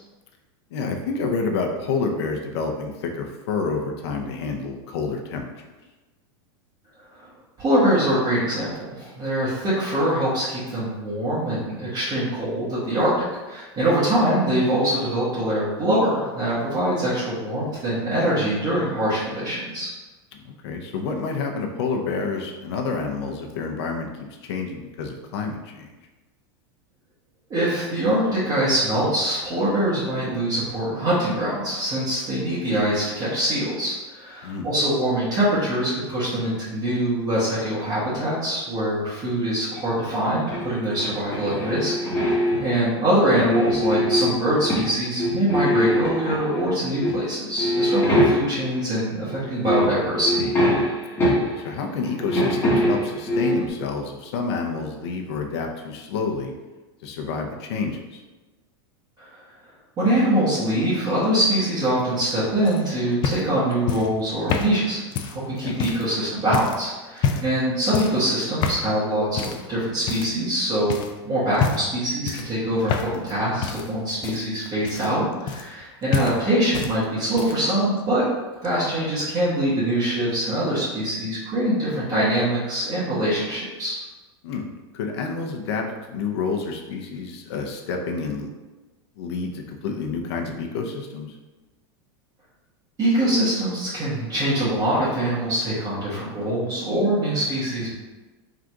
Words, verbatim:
Yeah, I think I read about polar bears developing thicker fur over time to handle colder temperatures. Polar bears are a great example. Their thick fur helps keep them warm in extreme cold of the Arctic. And over time, they've also developed a layer of blubber that provides extra warmth and energy during harsh conditions. Okay, so what might happen to polar bears and other animals if their environment keeps changing because of climate change? If the Arctic ice melts, polar bears might lose important hunting grounds since they need the ice to catch seals. Hmm. Also, warming temperatures could push them into new, less ideal habitats where food is hard to find, putting their survival at risk. And other animals, like some bird species, may migrate earlier or to new places, disrupting food chains and affecting biodiversity. So, how can ecosystems help sustain themselves if some animals leave or adapt too slowly to survive the changes? When animals leave, other species often step in to take on new roles or niches, helping keep the ecosystem balanced. And some ecosystems have lots of different species, so more backup species can take over important tasks if one species fades out. And adaptation might be slow for some, but fast changes can lead to new shifts in other species, creating different dynamics and relationships. Hmm. Could animals adapt to new roles or species uh, stepping in lead to completely new kinds of ecosystems? Ecosystems can change a lot if animals take on different roles or new species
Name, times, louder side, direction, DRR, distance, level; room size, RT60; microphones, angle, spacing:
voice 1, 0.7-5.4 13.8-13.9 20.3-24.1 24.4-25.9 34.4-34.7 42.5-42.7 51.5-56.5 57.0-58.2 65.6-65.8 67.3-67.5 84.4-88.5 89.2-91.3, left 4 dB, 75° left, 2 dB, 0.7 m, -29 dB
voice 2, 7.6-13.1 13.5-19.9 27.5-41.9 42.2-50.5 59.2-59.4 60.0-65.0 65.3-71.0 71.2-78.3 78.6-84.0 93.0-97.9, right 1 dB, 25° right, -10 dB, 1.5 m, -23 dB
sound 1, 40.5-42.8 43.3-44.9 45.2-46.7 47.0-47.2 47.6-48.8 49.3-49.4 49.6-51.8 52.1-53.7, equal, 15° left, 1.0 m, -23 dB
sound 2, 62.6-66.1 66.5-66.8 67.2-67.6 67.9-68.2 68.6-68.9 69.4-69.7 70.1-70.6 70.9-71.1 71.5-72.0 72.3-73.3 73.6-75.9 76.1-76.9 77.2-77.7 78.6-78.7, left 6 dB, 35° left, 0.4 m, -27 dB
3.7 x 2.5 x 4.5 m, 1.2 s
supercardioid pair, 140°, 14 cm